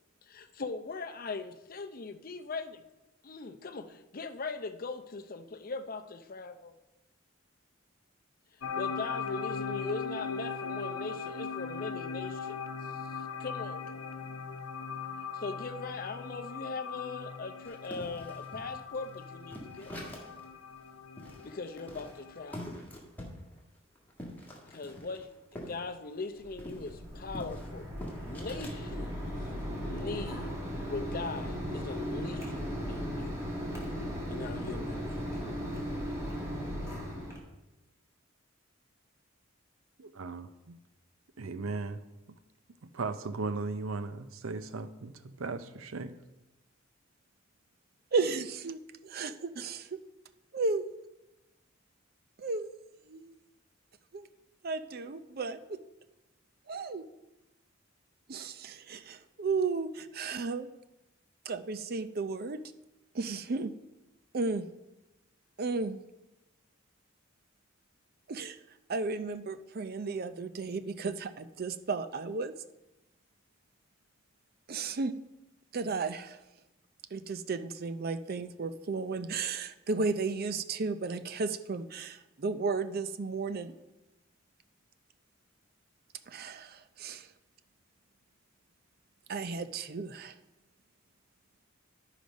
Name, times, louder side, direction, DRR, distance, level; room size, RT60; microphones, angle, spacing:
voice 1, 0.2-2.8 3.2-6.7 8.8-12.6 12.9-14.1 15.3-20.2 21.4-22.8 24.7-25.3 25.6-27.9 28.3-29.2 29.9-30.5 30.9-33.4 34.3-35.4, left 3 dB, 45° left, 8 dB, 0.6 m, -40 dB
sound 1, 8.6-22.6, left 5 dB, 85° left, 0.7 m, -39 dB
sound 2, 17.6-20.4 20.8-20.9 21.2-25.8 26.1-28.8 29.3-29.6, equal, 10° left, 1.7 m, -45 dB
Mechanisms, 26.4-37.4, equal, 15° right, 2.0 m, -37 dB
voice 2, 40.0-40.8 41.4-42.0 42.8-46.1, right 3 dB, 90° right, 11 dB, 0.6 m, -37 dB
voice 3, 48.1-48.8 49.0-50.0 50.5-50.9 52.4-52.7 53.1-53.4 54.1-54.3 54.6-55.8 56.7-57.0 58.3-60.7 61.5-62.6 63.1-63.7 64.3-64.7 65.6-66.0 68.3-68.6 68.9-72.5 74.7-75.1 75.7-76.4 77.1-83.7 86.3-87.3 89.3-90.4, right 4 dB, 50° right, 11 dB, 0.5 m, -34 dB
12.0 x 5.0 x 5.2 m, 1.0 s
head